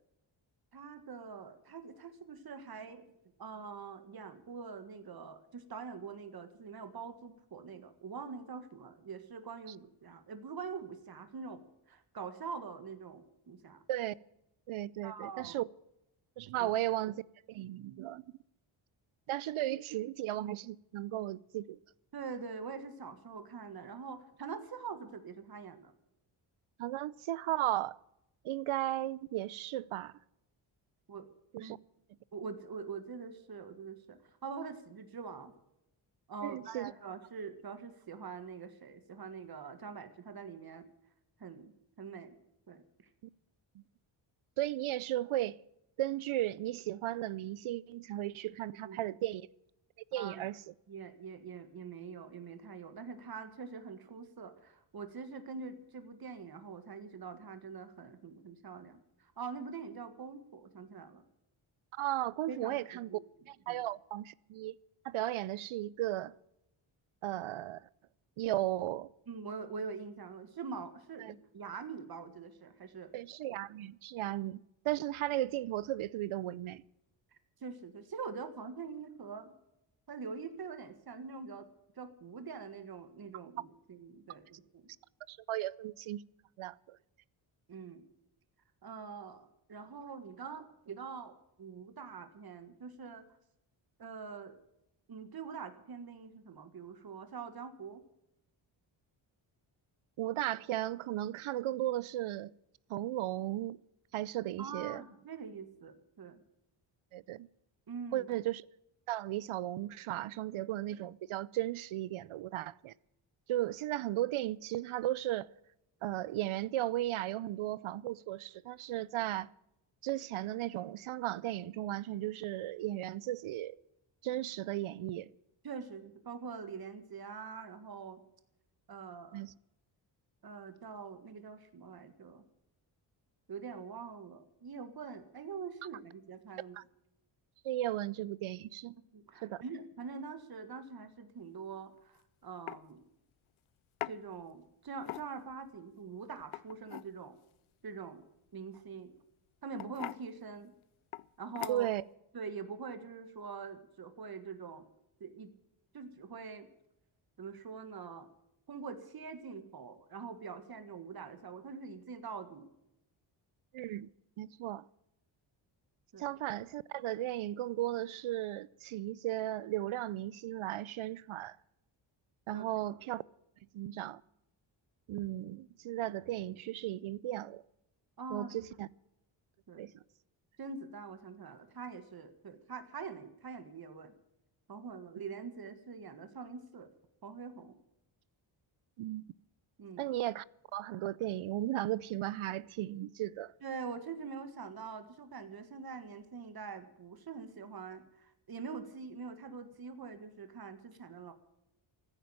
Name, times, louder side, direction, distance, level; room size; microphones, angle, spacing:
voice 1, 0.7-3.1 3.4-11.6 11.9-13.8 15.0-15.5 16.6-16.7 22.1-25.9 31.1-31.3 31.6-31.7 32.3-35.5 36.3-40.9 41.4-41.7 42.0-42.3 42.7-42.8 48.8-49.1 50.2-50.5 50.9-61.2 62.5-62.8 63.1-63.2 63.7-63.8 69.3-73.1 77.6-79.5 80.1-81.7 81.9-84.9 87.7-88.0 88.8-93.2 94.0-94.6 95.1-98.0 104.6-106.4 107.9-108.3 125.6-128.2 128.9-129.4 130.4-132.4 133.5-136.8 139.1-143.0 144.0-147.4 147.8-148.2 148.5-149.1 149.6-150.7 151.4-151.9 152.3-154.8 155.2-155.5 155.9-156.7 157.4-158.3 158.7-162.7 166.1-166.3 172.5-172.6 178.2-178.7 179.7-179.8 180.6-184.1 184.7-186.9 187.2-187.8 189.8-190.1 193.6-201.3, right 5 dB, 50° right, 1.8 m, -44 dB
voice 2, 14.7-15.7 16.4-17.2 17.5-18.2 19.3-21.8 26.8-28.0 28.4-30.1 31.5-31.8 36.4-36.9 43.7-43.8 44.6-45.6 46.0-49.5 50.1-50.6 61.9-63.1 63.5-64.7 65.0-66.3 67.2-67.9 68.4-69.1 71.2-71.3 73.1-76.8 85.3-86.2 86.6-87.0 100.2-102.5 102.9-103.8 104.1-105.0 107.1-107.5 108.1-108.7 109.1-112.9 113.5-115.5 116.0-119.5 120.0-123.8 124.2-125.3 129.3-129.5 136.7-136.8 137.6-139.0 139.4-139.6 151.7-152.0 163.7-164.1 164.4-164.8 166.2-171.6 172.5-173.2 173.7-174.2 175.1-177.6 178.3-178.9 179.8-179.9 189.0-189.3 190.0-190.4 190.7-193.5, right 14 dB, 90° right, 0.7 m, -35 dB
sound 1, 142.0-142.2 142.7-142.8 144.0-144.2 145.0-145.5 146.4-147.1 148.7-149.0 149.7-150.2 151.1-151.3 151.6-152.0, left 15 dB, 80° left, 0.6 m, -41 dB
15.0 x 9.8 x 9.0 m
cardioid pair, 110°, 48 cm